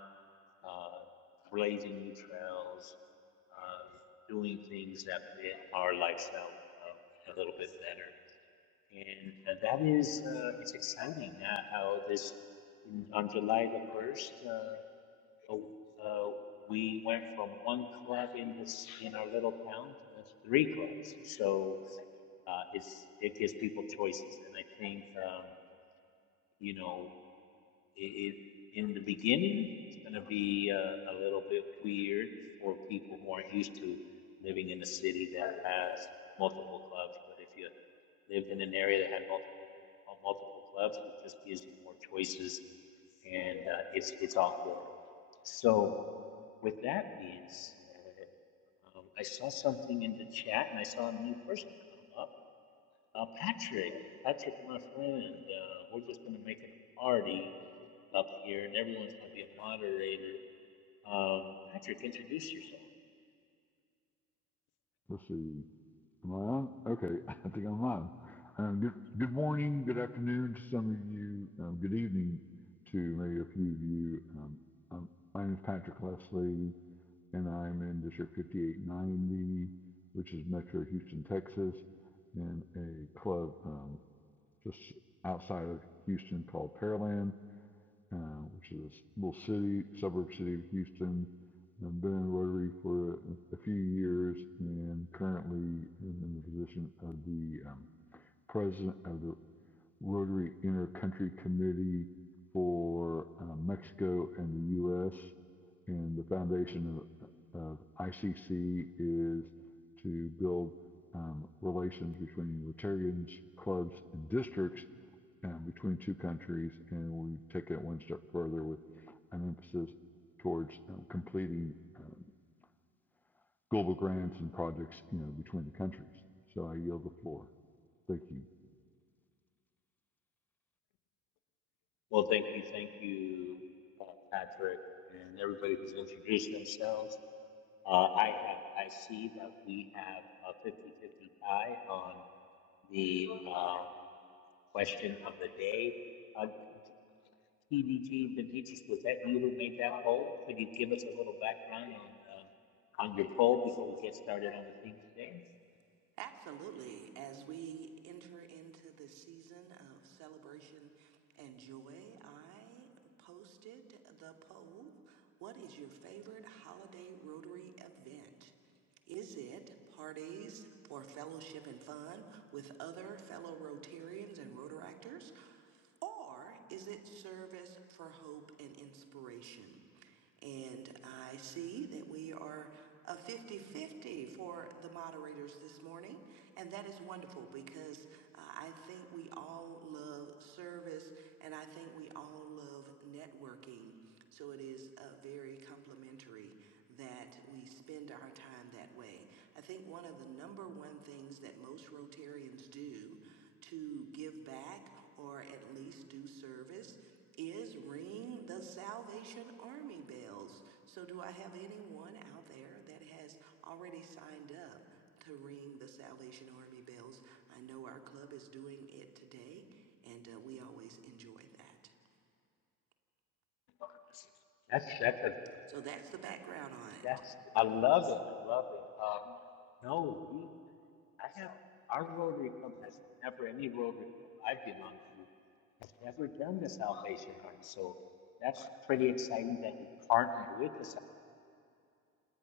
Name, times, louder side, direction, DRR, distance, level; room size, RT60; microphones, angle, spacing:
voice 1, 0.6-1.1 1.5-2.9 3.5-3.9 4.3-7.0 7.2-8.1 8.9-12.3 12.8-14.8 15.5-15.7 16.0-16.4 16.7-22.0 22.5-25.5 26.6-27.1 28.0-28.3 28.7-29.7 30.0-32.3 32.6-34.0 34.4-36.1 36.4-37.1 37.6-37.7 38.3-39.4 40.1-40.4 40.7-42.6 43.2-44.8 45.4-45.9 46.6-48.3 48.9-51.6 52.1-52.3 53.1-56.6 57.0-57.5 58.1-60.4 61.0-62.8 132.1-133.6 134.0-134.8 135.1-137.2 137.8-140.7 141.0-142.2 142.9-143.9 144.7-145.9 146.3-146.8 147.7-152.4 153.0-155.4 223.8-224.2 224.7-225.3 227.0-229.4 229.8-230.5 231.2-231.6 231.9-232.9 233.2-234.0 234.4-235.2 236.0-237.9 238.4-241.0, left 12 dB, 60° left, 11 dB, 1.4 m, -36 dB
voice 2, 65.1-65.7 66.2-72.4 72.9-74.6 74.9-75.1 75.3-76.7 77.3-79.7 80.1-81.8 82.3-84.0 84.6-84.9 85.2-87.3 88.1-91.3 91.8-97.9 98.1-99.4 100.0-102.1 102.5-105.3 105.9-109.5 110.0-110.7 111.1-114.8 115.4-119.9 120.4-122.2 123.7-126.1 126.6-127.5 128.1-128.5, left 2 dB, 5° left, 14 dB, 0.9 m, -37 dB
voice 3, 156.2-162.9 163.2-168.5 169.1-221.9 225.7-227.1, right 9 dB, 60° right, 5 dB, 2.7 m, -49 dB
28.0 x 28.0 x 6.3 m, 2.4 s
hypercardioid pair, 60°, 42 cm